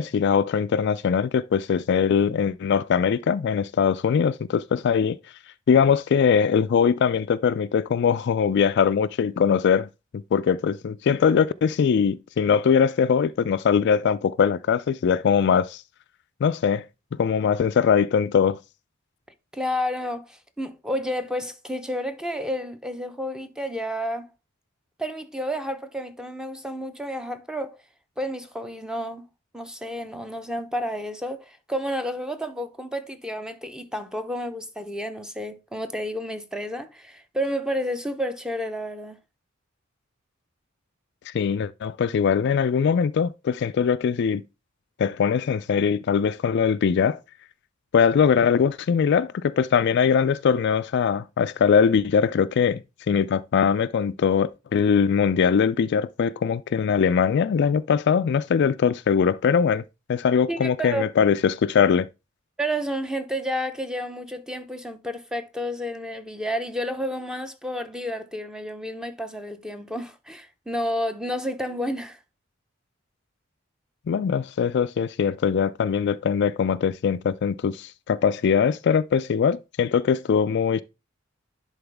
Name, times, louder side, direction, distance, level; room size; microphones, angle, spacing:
voice 1, 0.0-5.2 5.7-15.8 16.4-16.9 17.2-18.6 41.3-44.4 45.0-47.2 47.9-52.8 53.1-59.8 60.1-62.1 74.1-80.8, left 6 dB, 55° left, 0.3 m, -21 dB
voice 2, 19.5-24.3 25.0-27.8 28.2-29.3 29.5-39.2 60.5-61.1 62.6-72.2, equal, 5° right, 0.7 m, -30 dB
11.0 x 4.0 x 3.4 m
head